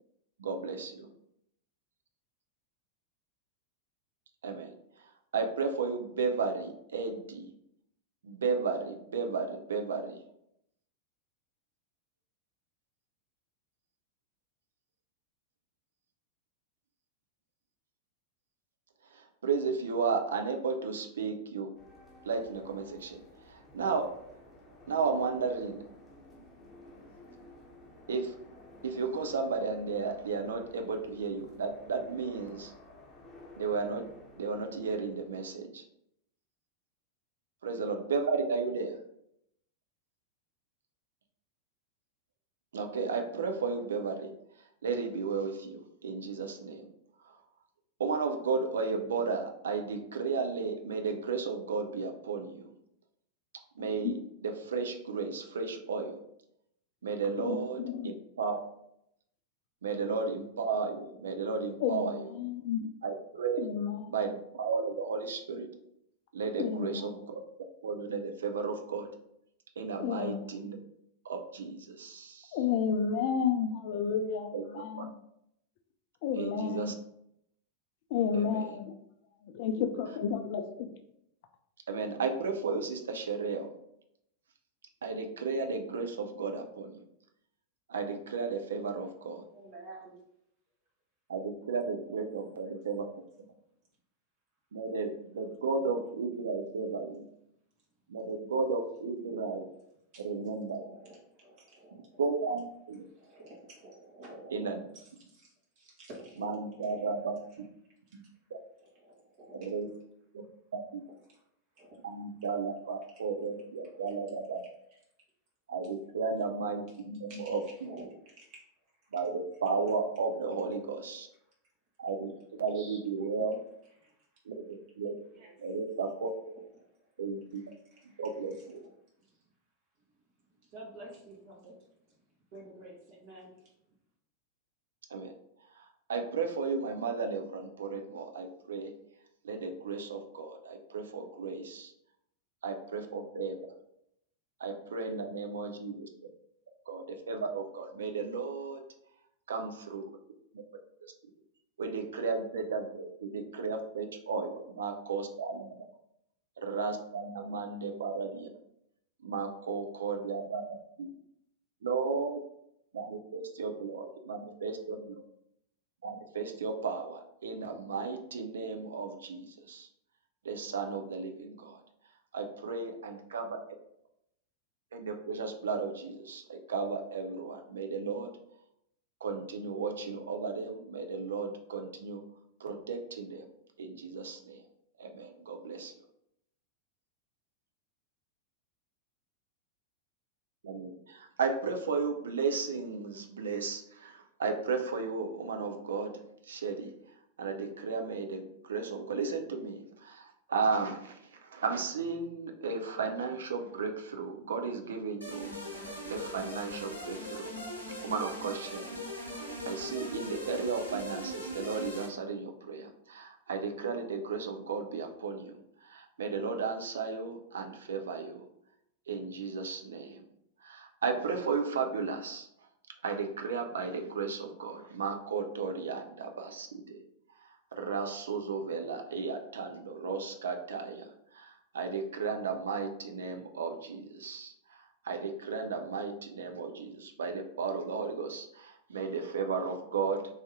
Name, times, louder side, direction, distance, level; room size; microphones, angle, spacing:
voice 1, 0.4-1.1 4.4-4.8 5.3-7.5 8.2-10.2 19.1-21.7 22.2-23.2 23.5-24.1 24.9-25.8 28.1-28.3 28.8-32.7 33.6-34.1 34.4-35.8 37.6-38.9 42.7-44.3 44.8-46.8 48.0-52.7 53.8-56.2 57.0-58.6 59.8-62.2 63.0-63.7 64.1-65.7 66.3-67.4 67.8-69.1 69.8-70.8 71.2-72.6 74.5-74.6 76.4-76.9 78.3-78.7 81.9-83.7 85.0-87.0 87.9-89.4 91.3-93.0 94.7-97.3 98.1-99.7 100.2-100.8 102.2-103.0 104.5-104.7 106.4-107.4 108.1-108.2 109.6-109.9 110.3-110.4 110.7-111.0 112.0-114.6 115.7-117.6 119.1-121.3 122.0-122.3 122.6-123.6 124.5-125.1 125.6-126.6 127.2-127.6 128.2-128.8 135.1-135.3 135.8-138.9 139.4-141.9 142.6-143.6 144.6-146.1 146.9-148.8 149.5-150.1 151.0-151.1 151.8-155.8 156.6-158.5 159.2-160.6 161.0-161.1 161.8-162.4 162.9-165.1 166.0-169.9 170.4-171.8 172.3-173.6 174.9-178.3 179.2-182.2 182.6-183.4 183.8-184.6 185.0-185.9 190.6-196.1 196.5-196.9 197.4-207.5 208.0-215.6 215.8-218.5 219.1-220.2 220.6-222.5 223.0-227.0 227.4-240.2, right 4 dB, 65° right, 0.5 m, -34 dB
sound 1, 21.8-35.5, left 1 dB, 5° left, 0.9 m, -54 dB
voice 2, 53.8-54.1 57.4-58.1 61.8-62.9 63.6-64.1 66.6-67.1 70.0-70.7 72.5-75.1 76.2-76.9 78.1-78.9 79.4-80.9, left 7 dB, 50° left, 0.4 m, -32 dB
voice 3, 89.5-90.2 92.1-92.6 95.4-95.8 98.8-99.1 100.1-107.7 108.1-108.2 108.8-110.0 111.1-111.4 111.7-114.1 114.4-115.0 116.1-116.4 116.9-117.0 117.3-119.3 119.5-120.0 120.3-121.2 122.6-123.0 123.5-124.3 125.2-126.1 126.4-127.1 127.5-129.5 130.0-133.9, right 1 dB, 45° right, 1.0 m, -54 dB
sound 2, 205.2-212.1, equal, 85° left, 0.8 m, -40 dB
3.4 x 2.7 x 3.5 m
figure-of-eight pair, 90°, 0 cm